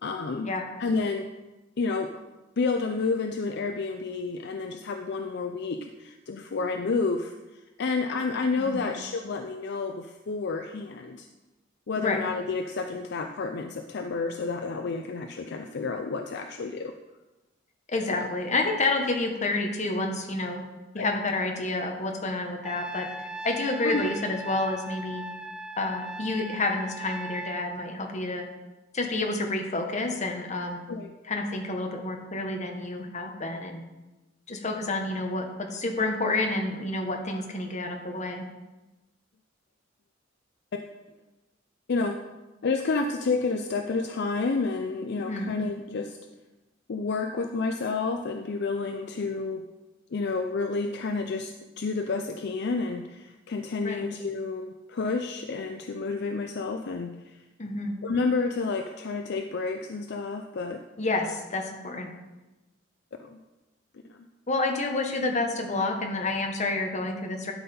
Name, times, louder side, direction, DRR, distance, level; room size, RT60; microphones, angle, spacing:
voice 1, 0.0-0.5 0.8-1.3 1.8-2.2 2.6-11.3 11.9-16.9 18.1-18.3 21.0-21.1 23.8-24.1 30.9-31.1 40.7-40.8 41.9-42.2 42.6-46.2 46.9-49.6 50.1-57.4 58.0-60.8 63.2-63.4 64.1-64.3, left 4 dB, 60° left, 6 dB, 0.5 m, -30 dB
voice 2, 17.9-20.6 20.9-23.1 23.4-25.2 25.8-28.4 28.9-30.8 31.3-33.8 34.5-38.4 45.3-45.5 53.8-54.1 57.6-57.9 61.0-62.1 64.5-67.5, left 2 dB, 35° left, 3 dB, 1.2 m, -29 dB
Trumpet, 22.6-27.7, right 2 dB, 5° right, 0.4 m, -39 dB
12.0 x 5.5 x 4.3 m, 1.1 s
head